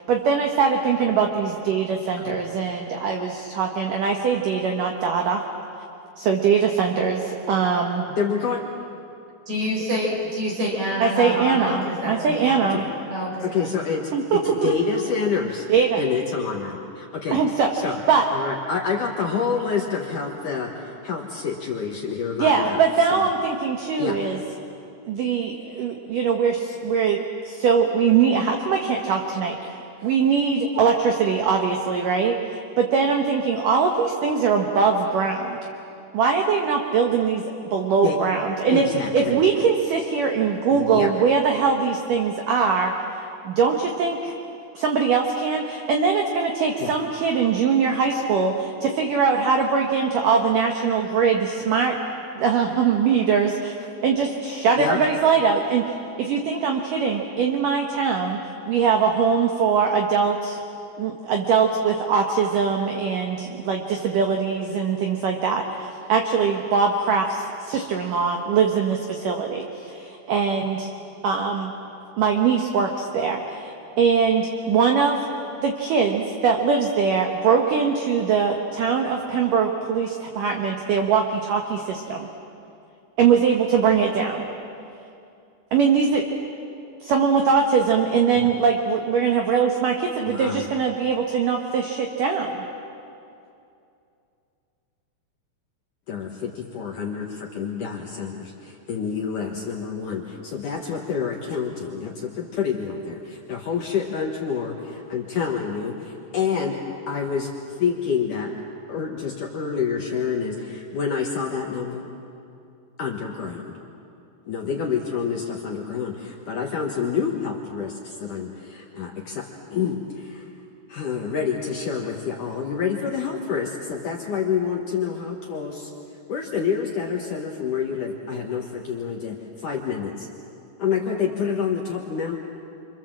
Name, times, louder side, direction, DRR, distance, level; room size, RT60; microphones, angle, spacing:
voice 1, 0.1-5.4 6.2-8.0 11.0-12.9 14.1-14.4 15.7-16.0 17.3-17.7 18.1-18.3 22.4-24.4 25.1-29.8 30.0-35.6 36.1-38.9 39.1-42.9 43.4-44.3 44.7-52.0 52.4-53.7 54.0-60.6 61.0-70.9 71.2-71.7 72.2-75.3 75.6-82.3 83.2-84.5 85.7-86.3 87.0-92.7, right 6 dB, 60° right, 2 dB, 2.5 m, -22 dB
voice 2, 8.2-8.6 12.5-12.9 13.4-15.7 16.0-17.4 17.7-18.0 18.3-22.8 23.1-23.3 24.0-24.2 38.0-38.2 38.7-39.4 40.7-41.1 46.8-46.9 54.8-55.0 88.3-88.5 90.3-90.6 96.1-108.5 108.9-112.1 113.0-113.7 114.5-120.5 120.9-125.9 126.3-130.3 130.8-132.4, left 6 dB, 60° left, 0 dB, 2.5 m, -28 dB
voice 3, 9.5-12.7 13.1-13.7 14.4-15.0, equal, 40° right, -1 dB, 5.8 m, -27 dB
29.0 x 25.5 x 7.6 m, 2.6 s
omnidirectional pair, 5.1 m